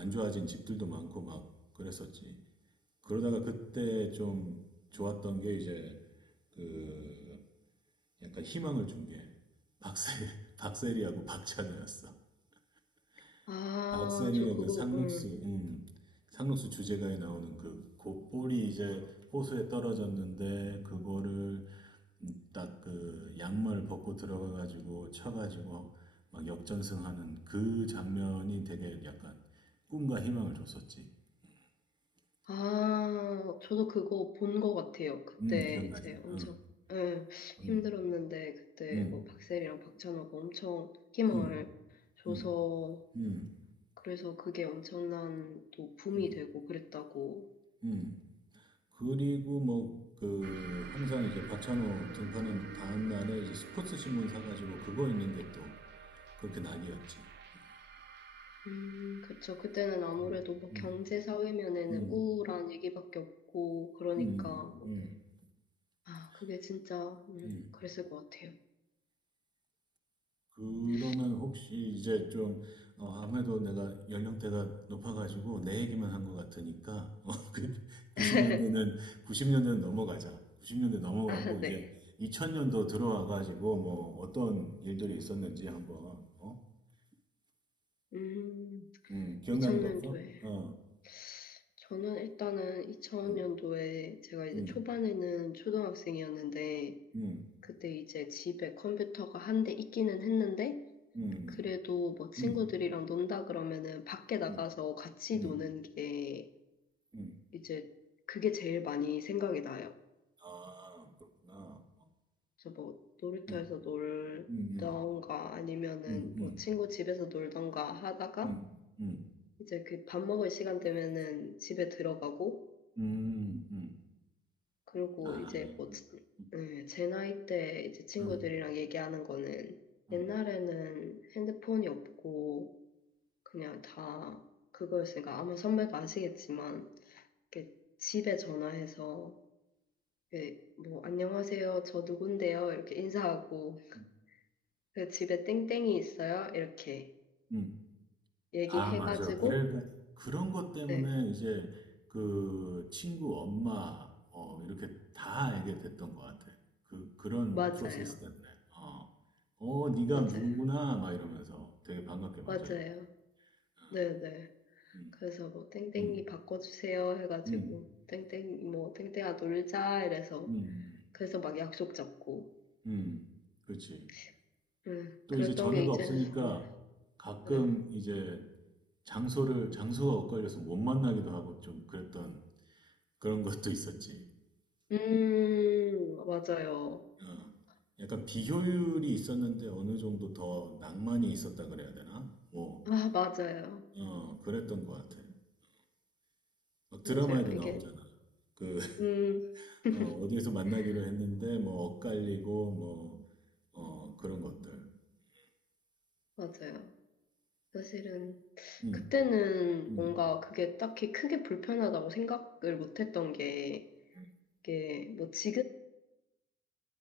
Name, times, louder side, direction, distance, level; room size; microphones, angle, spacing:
voice 1, 0.0-1.5 1.8-2.4 3.0-4.6 4.9-6.0 6.6-7.4 8.2-9.3 9.8-12.2 13.1-13.4 13.9-15.8 16.3-31.1 31.4-31.5 35.4-36.5 37.6-37.8 38.9-39.2 41.3-41.5 42.3-42.5 43.1-43.6 46.1-46.3 47.8-48.2 48.5-55.8 56.4-57.2 60.7-60.9 61.9-62.2 64.2-65.2 66.3-66.4 67.4-67.7 70.6-81.8 82.2-86.6 89.1-90.1 90.4-90.8 93.2-93.4 94.5-94.8 97.1-97.4 101.1-101.6 102.4-102.6 104.5-104.6 105.3-105.6 107.1-107.4 110.4-111.8 113.5-113.6 114.5-115.0 116.1-116.6 118.4-119.3 123.0-124.0 125.2-125.8 128.2-128.4 130.1-130.2 143.9-144.0 147.5-147.7 148.7-149.8 150.2-156.6 156.9-159.1 159.6-162.8 163.8-164.0 164.9-165.1 166.0-166.1 167.4-167.8 170.5-171.0 172.8-173.2 173.7-174.1 175.3-176.7 177.2-178.5 179.1-182.4 182.7-182.9 183.2-184.3 187.2-187.5 188.0-192.9 193.9-195.3 196.9-198.0 198.6-199.0 199.6-199.7 199.9-203.3 203.7-205.0 208.8-209.1 209.9-210.1 214.1-214.3, right 1 dB, 20° right, 1.3 m, -37 dB
voice 2, 13.5-15.3 32.5-36.6 36.9-39.2 39.5-41.7 42.2-43.0 44.0-47.5 58.7-64.9 66.1-68.6 70.9-71.1 78.2-78.6 81.3-81.8 88.1-89.1 89.6-90.4 91.1-97.0 97.8-100.8 101.6-106.5 107.5-107.9 108.3-109.9 112.6-114.5 114.8-118.5 119.6-122.6 124.9-126.2 126.5-129.8 130.1-132.7 133.5-134.4 134.7-137.2 137.5-137.7 138.0-139.4 140.3-144.0 144.9-147.1 148.5-149.6 150.9-151.1 157.5-158.2 160.1-160.4 162.5-163.1 163.9-164.5 164.9-167.8 168.1-170.5 171.1-172.5 174.1-174.3 174.9-176.6 177.5-177.7 184.9-187.0 192.9-193.8 197.0-197.8 199.0-199.5 199.8-200.1 200.8-200.9 206.4-206.9 207.7-208.8 209.1-213.9 214.6-215.6, left 7 dB, 50° left, 0.6 m, -36 dB
sound 1, 50.4-61.6, right 6 dB, 60° right, 0.9 m, -49 dB
9.7 x 9.1 x 5.2 m
cardioid pair, 90°, 20 cm